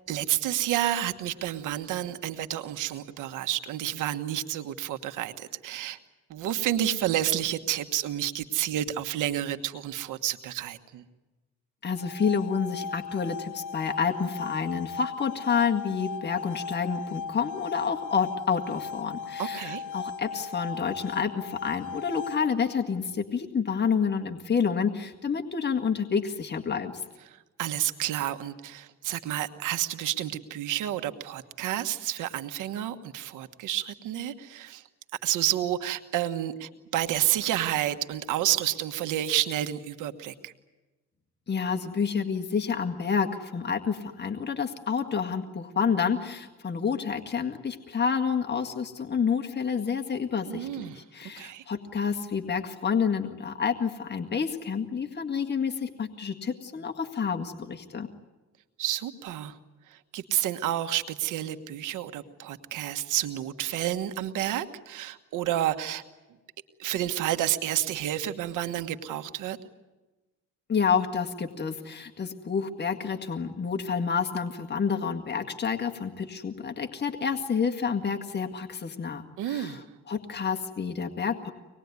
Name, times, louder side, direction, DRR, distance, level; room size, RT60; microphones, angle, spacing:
voice 1, 0.1-6.0 6.3-11.0 19.4-19.8 27.3-34.8 35.2-40.5 50.5-51.0 51.4-51.6 58.8-59.6 59.9-66.0 66.8-69.6 79.4-79.8, right 12 dB, 90° right, 9 dB, 1.4 m, -30 dB
voice 2, 11.8-26.9 41.5-58.1 70.7-81.5, left 6 dB, 35° left, 4 dB, 1.9 m, -29 dB
sound 1, 11.9-22.8, left 6 dB, 75° left, 1.0 m, -38 dB
25.0 x 20.5 x 9.6 m, 1.2 s
cardioid pair, 90°, 30 cm